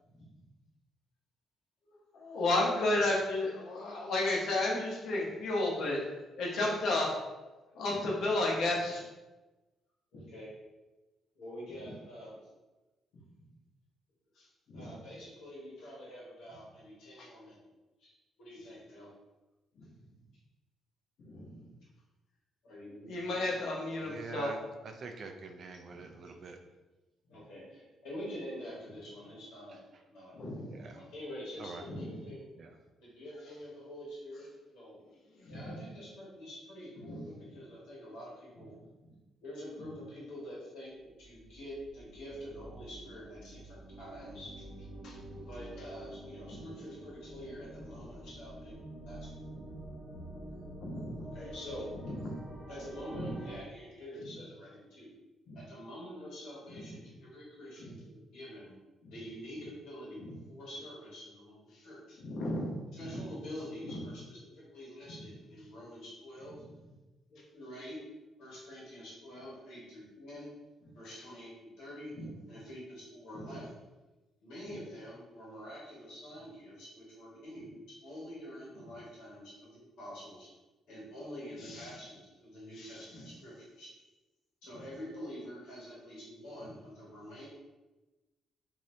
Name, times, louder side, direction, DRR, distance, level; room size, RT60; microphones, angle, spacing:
voice 1, 2.1-6.0 6.4-7.1 7.7-9.0 10.1-10.3 14.7-15.0 17.2-17.3 19.8-19.9 21.2-21.7 23.0-24.5 30.3-30.8 31.9-32.2 35.3-35.7 37.0-37.2 45.0-45.2 46.5-46.6 49.5-49.6 50.8-51.3 51.9-52.3 53.1-53.3 55.5-55.6 56.7-56.8 57.8-57.9 59.0-59.1 62.2-63.2 63.8-64.0 71.0-71.2 72.2-72.3 73.3-73.4 81.6-81.9 82.7-83.3, left 2 dB, 70° left, -2 dB, 0.8 m, -33 dB
voice 2, 10.1-10.5 11.4-12.4 14.7-17.6 18.0-19.1 22.6-23.5 26.2-26.3 27.3-29.8 30.1-30.4 30.8-32.4 33.0-35.0 35.5-38.8 39.4-44.9 45.5-49.7 50.1-50.6 51.3-51.9 52.7-55.1 55.5-58.7 59.1-61.6 61.8-62.2 62.7-66.6 67.3-68.0 68.4-70.5 70.9-72.2 72.5-73.8 74.4-80.5 80.9-83.9 84.6-87.5, equal, 90° left, -6 dB, 1.3 m, -47 dB
voice 3, 24.0-24.6 24.8-26.6 30.7-31.0 31.6-31.8 32.6-32.7, right 4 dB, 55° right, 4 dB, 0.4 m, -44 dB
sound 1, 41.0-53.6, right 1 dB, 20° right, 0.7 m, -48 dB
2.7 x 2.7 x 3.2 m, 1.1 s
cardioid pair, 90°, 0 cm